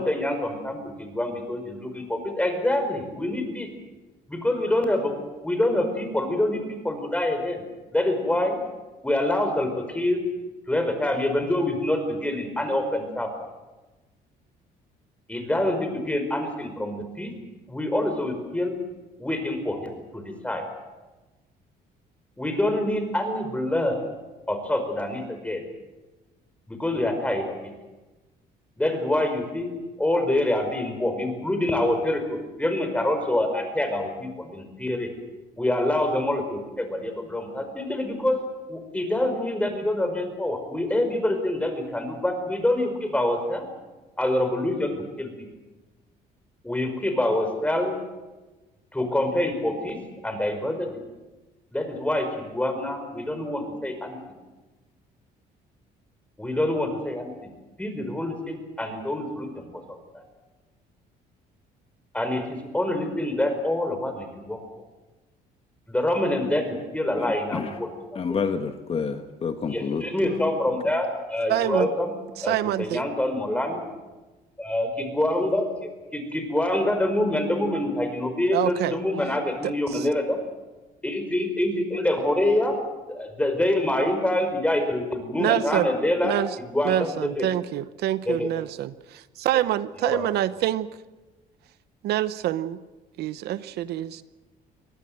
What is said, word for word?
the young come to Kitgum because he's looking for peace. Exactly. We need peace. Because we don't have a, we don't have people. We don't need people to die again. That is why we allow Salva Kiir to have a time, even though he's not beginning unopened stuff. He doesn't begin anything from the peace. We also is still waiting for him to decide. We don't need any blood of South Sudanese again because we are tired of it. That is why you see all the area being bombed, including our territory. Government are also attack our people in theory. We allow them also to take whatever belongs to us simply because it doesn't mean that we don't have manpower. We have everything that we can do, but we don't equip ourselves as a revolution to kill people. We equip ourselves to campaign for peace and diversity. That is why Kitgum now, we don't want to say anything. We don't want to say anything. Peace is the only thing and the only solution for South Sudan. And it is only thing that all of us we can work for. The remnant that is still alive now. Ambassador, uh, conclude. Yes, let me talk from there. Uh, Simon, welcome, Simon. Uh, the young son Molan. Kitgum, Kitgum, the movement, the movement, I know, the movement, I can tell you a little. In the Korea, they might Nelson, Nelson, Nelson, thank you, thank you, Nelson. Simon, Simon, I think Nelson is actually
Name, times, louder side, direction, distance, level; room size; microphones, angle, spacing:
voice 1, 0.0-3.7 4.3-5.1 5.4-7.6 7.9-8.6 9.0-10.2 10.7-13.3 15.3-17.3 17.7-18.8 19.2-20.6 22.4-24.0 24.5-25.6 26.7-27.6 28.8-29.7 30.0-35.1 35.6-38.4 38.7-43.7 44.2-44.9 45.2-45.3 46.6-48.0 48.9-50.0 50.2-50.9 51.7-54.2 56.4-57.3 57.8-59.7 60.1-60.2 62.1-64.6 65.9-68.4 69.7-72.1 72.4-73.8 74.6-80.4 81.0-82.8 83.1-86.3 86.7-87.5 88.3-88.5 89.5-89.6 90.0-90.3, left 1 dB, 5° left, 5.1 m, -26 dB
voice 2, 67.2-67.7 68.1-70.4, left 5 dB, 35° left, 1.3 m, -29 dB
voice 3, 71.5-71.9 72.4-73.0 78.5-79.0 79.6-80.1 85.4-85.9 86.2-86.5 86.8-90.9 92.0-92.8 93.2-94.2, right 13 dB, 75° right, 0.8 m, -26 dB
23.5 x 18.0 x 7.9 m
cardioid pair, 110°, 17 cm